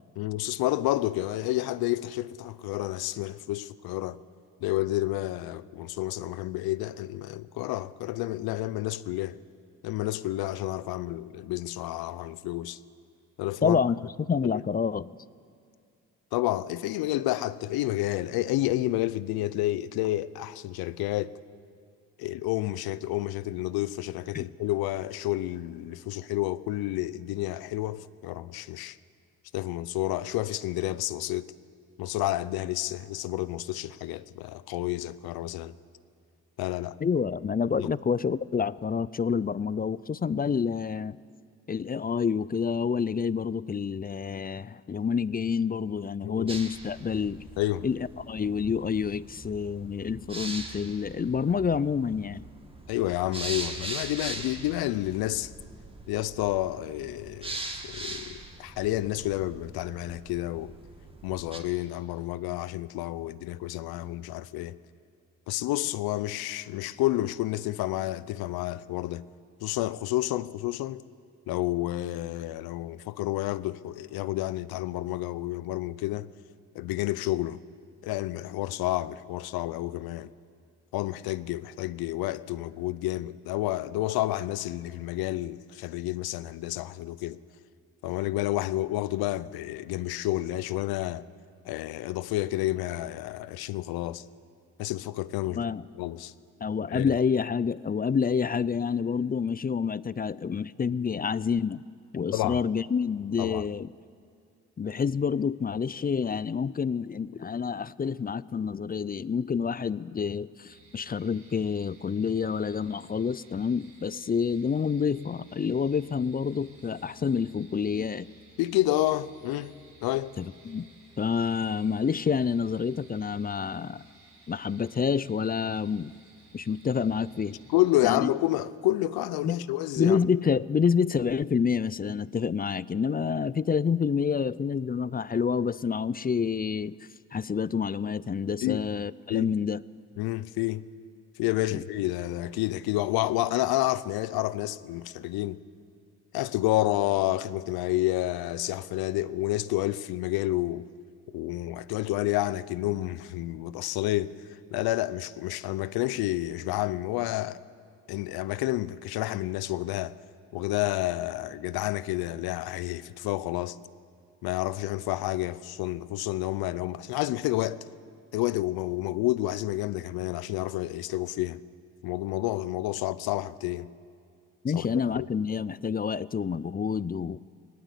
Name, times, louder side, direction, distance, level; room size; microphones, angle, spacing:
voice 1, 0.2-4.2 4.6-9.4 9.8-12.8 13.4-13.8 14.5-14.6 16.3-21.3 22.2-29.0 29.5-31.5 32.0-35.7 36.6-37.0 37.8-37.9 46.2-46.5 47.6-47.8 52.9-55.5 56.1-57.6 57.8-60.7 61.2-64.8 65.5-69.2 69.6-71.0 71.5-76.3 76.7-77.6 78.0-80.3 80.9-87.4 88.0-91.2 91.6-94.2 94.8-95.6 95.9-96.3 96.9-97.1 102.3-102.6 103.4-103.6 118.6-119.7 120.0-120.3 127.7-130.2 138.6-138.8 139.3-139.5 140.2-140.9 141.4-145.6 146.3-150.9 151.3-154.4 154.7-157.6 158.1-160.1 160.5-163.8 164.4-167.8 168.3-171.6 172.0-173.9 174.7-174.9, left 16 dB, 75° left, 0.7 m, -29 dB
voice 2, 13.6-15.1 24.3-24.4 37.0-41.2 41.7-47.5 47.8-52.5 95.5-95.8 96.6-101.8 102.1-103.9 104.8-118.3 120.4-120.9 121.2-124.0 124.5-126.1 126.5-127.6 128.0-128.3 129.4-129.6 130.0-137.0 137.3-139.8 141.7-141.8 174.6-177.4, left 6 dB, 25° left, 0.5 m, -28 dB
sound 1, 46.5-61.6, right 2 dB, 15° right, 2.7 m, -41 dB
sound 2, 110.7-128.2, right 3 dB, 45° right, 7.8 m, -57 dB
19.0 x 18.0 x 8.3 m
supercardioid pair, 60°, 37 cm